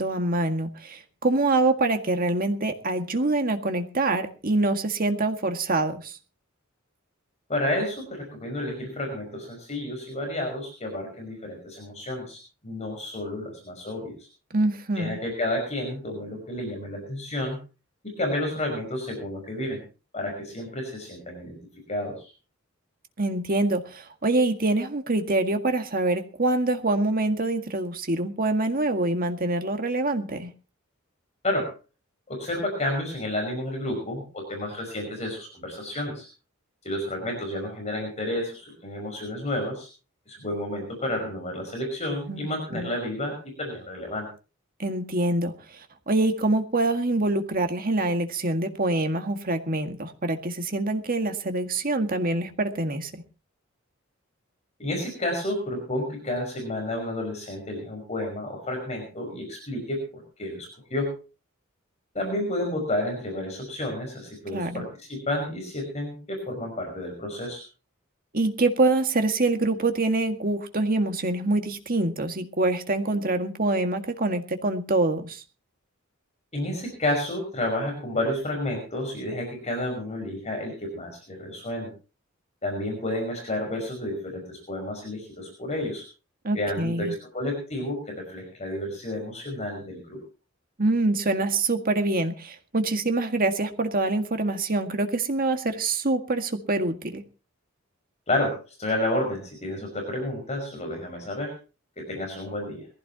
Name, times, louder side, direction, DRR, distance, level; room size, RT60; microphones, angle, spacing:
voice 1, 0.0-6.2 14.5-15.2 23.2-30.5 42.3-42.9 44.8-53.1 64.5-64.9 68.3-75.4 86.4-87.1 90.8-97.2, right 2 dB, 45° right, 6 dB, 1.8 m, -25 dB
voice 2, 7.5-14.2 15.0-17.6 18.0-19.8 20.1-21.6 21.9-22.3 31.4-31.7 32.3-36.3 36.8-39.9 40.3-44.3 54.8-61.2 62.1-67.6 76.5-81.9 82.6-86.0 86.5-90.2 98.3-101.5 102.0-102.9, left 1 dB, 35° left, 2 dB, 5.5 m, -31 dB
21.5 x 15.5 x 2.9 m, 0.33 s
head